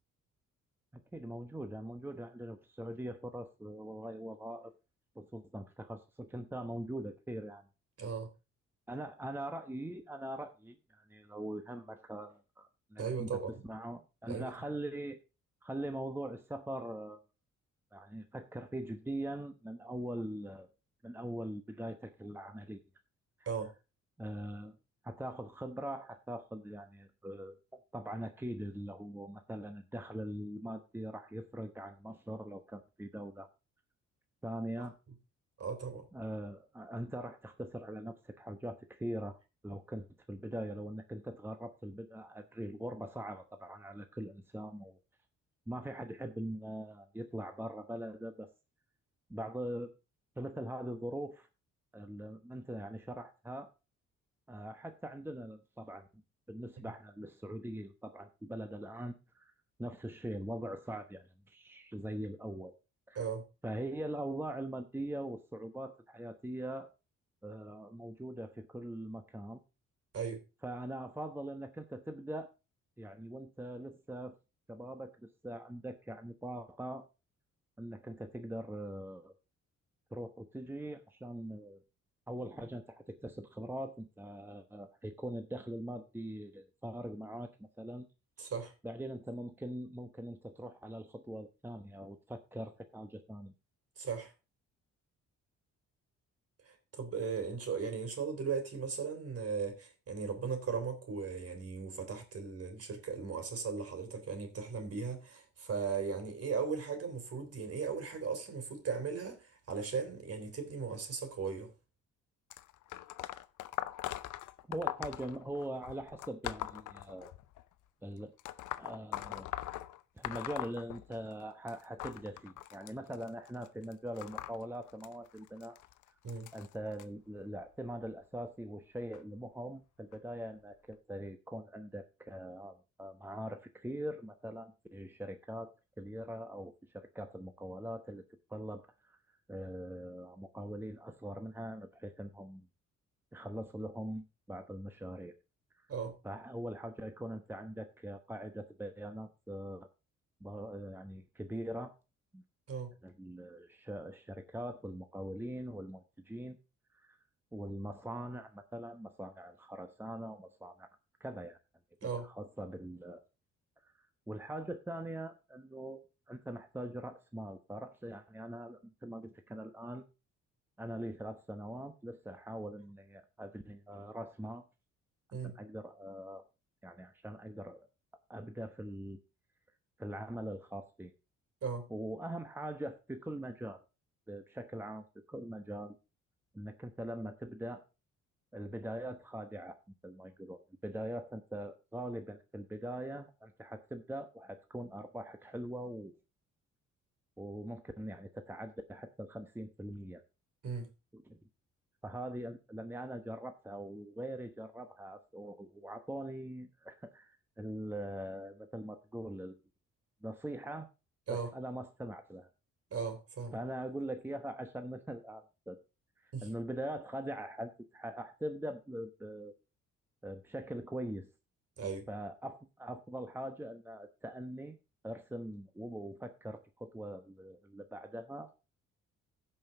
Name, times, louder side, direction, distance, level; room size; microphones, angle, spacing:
voice 1, 0.9-4.7 5.1-7.6 8.9-15.2 15.6-17.2 17.9-20.7 21.0-22.8 24.2-24.8 25.0-33.5 34.4-34.9 36.1-39.4 39.6-45.0 45.7-48.5 49.3-49.9 50.4-51.5 51.9-53.7 54.5-56.1 56.5-59.5 59.8-62.7 63.1-63.2 63.6-66.9 67.4-69.6 70.6-72.5 73.0-74.4 74.7-77.0 77.8-79.3 80.1-81.8 82.3-88.1 88.4-88.5 88.8-93.5 114.7-117.3 118.0-118.3 118.8-119.5 120.2-125.8 126.5-138.2 138.5-139.2 139.5-142.7 143.3-145.3 145.8-145.9 146.2-149.9 150.4-151.9 152.3-152.4 153.0-156.6 156.9-157.2 157.5-160.9 161.2-161.6 162.0-163.2 163.8-163.9 164.3-166.0 166.3-170.1 170.8-174.6 175.4-176.4 176.8-177.9 178.3-179.2 180.0-181.1 181.9-183.8 184.3-186.0 186.5-187.8 188.5-196.1 197.4-200.2 201.1-201.4 202.0-209.6 210.2-210.9 211.3-212.5 213.5-215.8 216.2-219.5 220.2-221.3 222.1-224.8 225.0-228.6, right 1 dB, 5° right, 1.0 m, -42 dB
voice 2, 8.0-8.3 13.0-13.6 14.3-14.4 23.5-23.7 35.6-36.1 63.2-63.4 70.1-70.4 88.4-88.7 94.0-94.3 96.6-111.7 126.2-126.5 145.9-146.1 152.7-152.9 162.0-162.3 175.3-175.6 181.6-181.8 200.6-200.9 211.3-211.5 212.9-213.6 216.3-216.5 221.8-222.1, right 5 dB, 50° right, 3.6 m, -37 dB
sound 1, 112.5-117.6 118.4-121.4 121.7-127.0 127.8-128.1 129.1-129.2 130.1-130.2 130.9-131.0, left 14 dB, 80° left, 0.7 m, -42 dB
15.5 x 5.6 x 3.8 m
cardioid pair, 90°, 30 cm